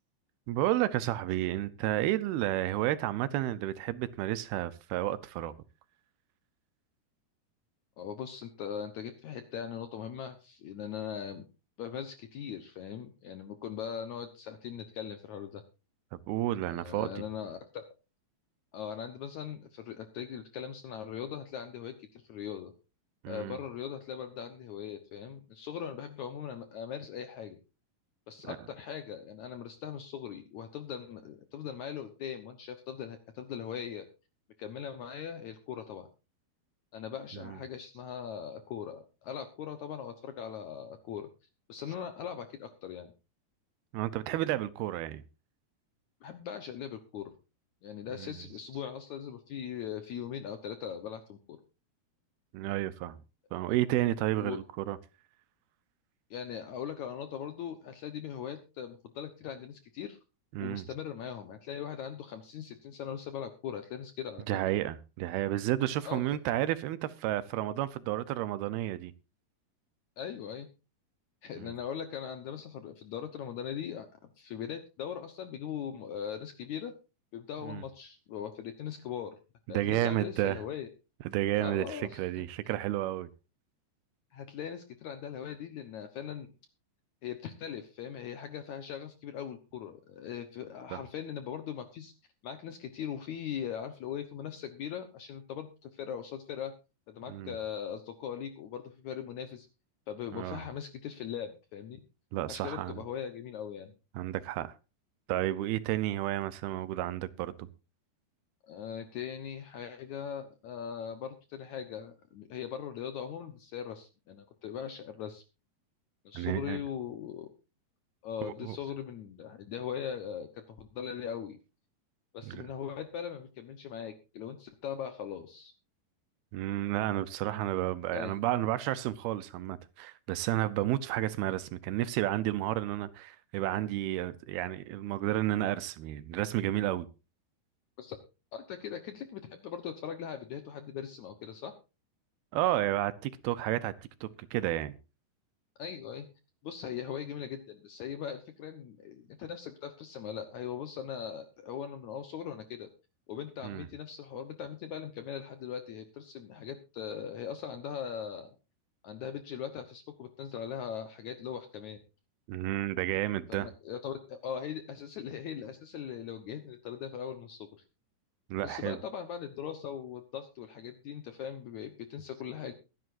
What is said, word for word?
بقول لك يا صاحبي، انت ايه الهوايات عامة اللي بتحب تمارسها في وقت فراغك؟ هو بص، انت انت جيت في حته، يعني نقطه مهمه في ان انا بمارس كتير، فاهم؟ يعني ممكن بقى نقعد ساعتين نتكلم في الحوار ده. طب قول، انا آه، يعني فاضي. انا اكتر. اه انا عندي مثلا في الر... تيجي نتكلم مثلا عن الرياضه، هتلاقي عندي هوايات كتير في الرياضه. آه، بره امم الرياضه هتلاقي برضه عندي هوايات، فاهم؟ من الصغر انا بحب عموما أم- امارس اي حاجه. بس اكتر حاجه يعني انا مارستها من صغري وهتفضل تفضل معايا لقدام، وانت شايف تفضل هتفضل هوايه مكمله معايا، هي الكوره طبعا. انا بعشق حاجه اسمها كوره، العب كوره طبعا او اتفرج على كوره. بس ان انا العب اكيد اكتر يعني. انت بتحب لعب الكورة يعني؟ بحب بعشق لعب الكوره. يعني ده اساسي في امم اسبوعي، اصلا لازم يبقى في في يومين او ثلاثه بلعب فيهم كوره. ايوه، فاهم فاهم. ايه تاني طيب غير و الكورة؟ يعني اقول لك على نقطه برضو، هتلاقي دي من هوايات مفضله كتير عند ناس كتير امم ومستمر معاهم. هتلاقي واحد عنده خمسين ستين سنه ولسه بيلعب كوره، هتلاقي ناس كده على دي فكره. حقيقة دي حقيقة، بالذات اه بشوفهم. ف... انت عارف امتى في في رمضان، في الدورات الرمضانية دي؟ ايوه ايوه. ان مم. انا اقول لك، انا عندنا مثلا في في الدورات الرمضانيه دي، في بدايه الدوره اصلا بيجيبوا م- آه، ناس كبيره. بيبداوا اول مم. ماتش بيبقى فرقتين ناس كبار، ده هتلاقي في اللعبه جامد لسه ده. الهوايه. ده جامد، اه الفكرة دي فكرة حلوة أوي. هتلاقي ناس كتير عندها الهوايه دي، لان فعلا هي بتختلف، فاهم؟ هي حاجه فيها شغف كبير قوي الكوره. آه، في- صح. حرفيا ان برضه ما فيش معاك ناس كتير، وفي عارف لو ايه، في منافسه كبيره عشان انت برضه فرقه قصاد فرقه. انت معاك مم. آه، اصدقاء ليك، وبرضه في فريق منافس. فبيبقى فيها اه، حماس كتير في اللعب، فاهمني؟ لا عشان كده صح، بتبقى هوايه جميله قوي يعني. عندك حق. طيب وايه تاني هواية مثلا موجودة عندك برضو؟ آه تاني حاجة، آه برضو تاني حاجة هي بره الرياضة عموما، بس هي الرسم. يعني أنا كنت بعشق الرسم من يعني صغري و اه دي صغري من دي هواية آه، كانت مفضلة لي قوي. بس من هوايات بقى لما بتكملش معاك، لو أنت سبتها بقى خلاص. مم، لا انا بصراحه انا ب... انا ب... يعني انا ما بعرفش ارسم خالص عامه. بس انا بموت في حاجه اسمها رسم. كان نفسي يبقى عندي المهاره ان انا يبقى عندي يعني المقدره ان انا ارسم. يعني الرسم جميل قوي. بس أنت كده أكيد لك بتحب برضو تتفرج لها على فيديوهات وحد بيرسم أو كده، صح؟ اه، يعني على التيك توك، حاجات على التيك توك كده يعني. أيوه أيوه. بص، هي هواية جميلة جدا، بس هي بقى الفكرة إن أنت نفسك بتعرف ترسم ولا لأ. أيوه بص، أنا هو أنا من أول صغري وأنا كده. وبنت امم عمتي نفس الحوار، بنت عمتي بقى اللي مكمله لحد دلوقتي، هي بترسم حاجات. آه، هي اصلا عندها عندها بيدج دلوقتي على الفيسبوك، وبتنزل عليها حاجات لوح كمان. امم ده جامد ده. فانا طب اه هي دي الاساس، اللي هي الاساس اللي اللي وجهتني للطريق ده في الاول من صغري. لا بس بقى حلو. طبعا بعد الدراسه والضغط والحاجات دي، انت فاهم، ب- بتنسى كل حاجه.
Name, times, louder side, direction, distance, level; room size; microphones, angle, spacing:
voice 1, 0.5-5.5 16.3-17.2 23.2-23.6 28.5-28.6 37.3-37.6 43.9-45.2 48.2-48.3 52.5-53.2 53.5-55.0 60.5-60.9 64.5-69.1 71.6-71.7 77.6-77.8 79.7-80.6 81.3-83.3 90.9-91.0 97.3-97.6 100.3-100.6 102.3-102.9 104.2-104.7 105.3-107.7 116.3-116.8 118.4-118.8 122.5-122.6 126.5-137.1 142.5-143.9 144.2-145.0 153.6-153.9 162.5-163.7 168.5-169.0, right 14 dB, 80° right, 2.6 m, -31 dB
voice 2, 8.0-11.4 11.8-15.6 16.7-17.8 18.7-22.7 23.3-27.6 28.3-34.1 34.6-36.1 36.9-41.3 41.7-43.1 46.2-47.3 47.8-51.6 54.4-54.6 56.3-60.2 60.6-64.5 66.0-66.2 70.2-70.7 71.4-74.1 74.4-76.9 77.3-79.4 79.7-80.9 81.6-82.2 84.3-86.5 87.2-92.1 92.4-96.7 97.1-99.7 100.1-102.0 102.5-103.9 108.7-115.4 116.3-117.5 118.2-121.6 122.3-125.7 128.1-128.3 138.0-138.2 138.5-141.7 145.8-146.3 146.6-152.9 153.3-158.5 159.0-162.0 163.5-167.7 168.6-172.7, left 8 dB, 70° left, 1.9 m, -40 dB
22.0 x 11.0 x 2.6 m
omnidirectional pair, 4.6 m